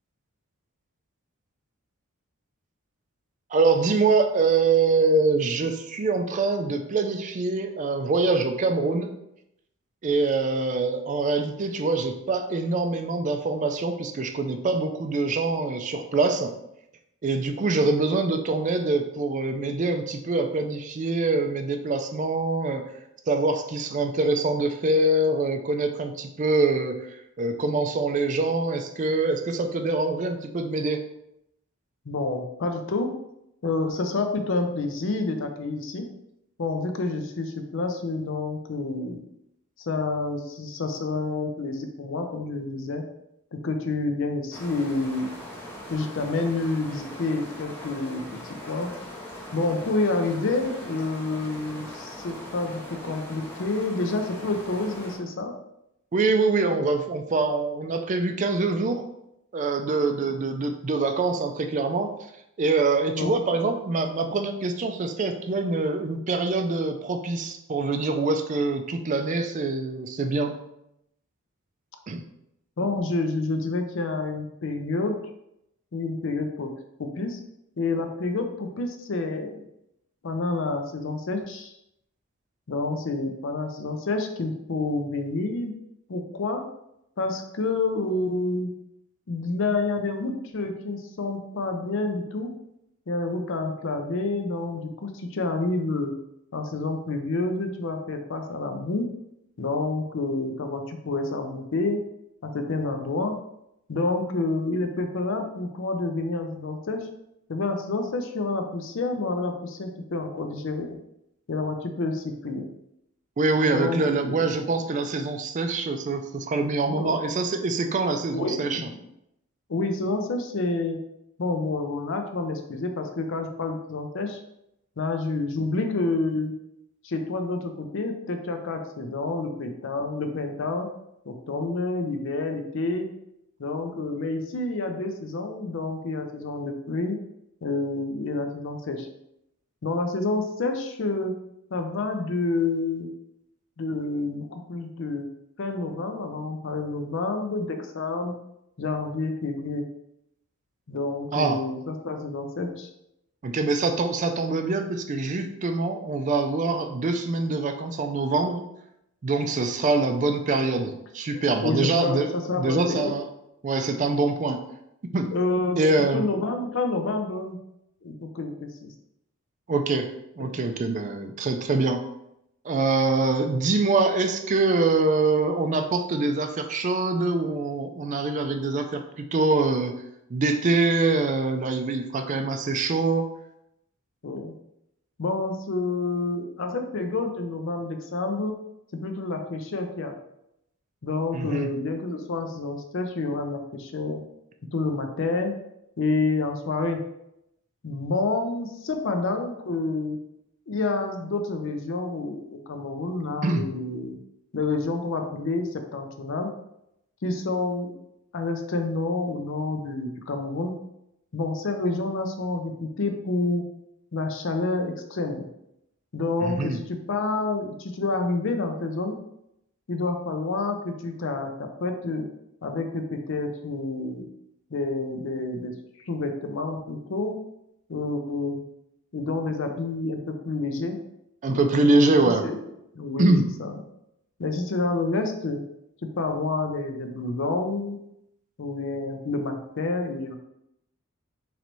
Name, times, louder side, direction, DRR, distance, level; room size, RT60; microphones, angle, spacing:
voice 1, 3.5-9.1 10.0-16.5 17.2-22.8 23.3-31.0 56.1-59.0 59.5-62.1 62.6-70.6 72.1-72.2 113.4-118.8 151.3-151.6 153.4-158.6 159.2-163.2 163.6-164.6 165.1-165.3 165.8-166.2 169.7-170.1 170.4-172.0 172.6-179.9 180.3-183.3 191.3-191.7 203.4-203.7 216.4-216.8 231.4-232.4 233.2-233.5, right 3 dB, 35° right, 6 dB, 0.3 m, -24 dB
voice 2, 32.1-33.1 33.6-36.1 36.6-39.2 39.8-43.0 43.5-45.3 45.9-48.9 49.5-55.5 63.1-63.3 72.8-75.2 75.9-76.7 77.0-77.4 77.8-79.6 80.2-81.7 82.7-85.7 86.1-86.6 87.2-88.7 89.3-92.5 93.1-96.1 96.5-99.1 99.6-102.0 102.4-103.3 103.9-107.0 107.5-111.0 111.5-112.7 113.7-114.4 116.9-117.2 118.3-118.8 119.7-121.0 121.4-124.4 125.0-126.5 127.0-130.9 131.3-133.1 133.6-137.2 137.6-139.1 139.8-141.4 141.7-143.1 143.8-145.3 145.6-148.3 148.8-149.8 150.9-152.9 153.5-153.6 161.3-163.1 165.3-165.8 166.1-167.6 168.0-168.9 170.4-170.6 184.2-184.5 185.2-188.5 189.0-190.1 191.0-194.2 194.7-195.5 196.0-197.0 197.8-200.2 200.7-204.2 204.5-206.5 207.2-208.0 208.3-210.8 211.3-213.6 214.1-215.5 216.1-219.2 219.9-222.3 222.6-224.3 224.7-225.7 226.1-227.4 227.9-228.6 229.1-231.0 231.5-232.6 232.9-233.3 233.6-233.7 234.4-235.6 236.0-238.1 238.6-240.4, left 3 dB, 60° left, 6 dB, 0.5 m, -28 dB
sound 1, 44.5-55.2, equal, 10° left, 0.6 m, -41 dB
3.9 x 3.1 x 3.0 m, 0.81 s
head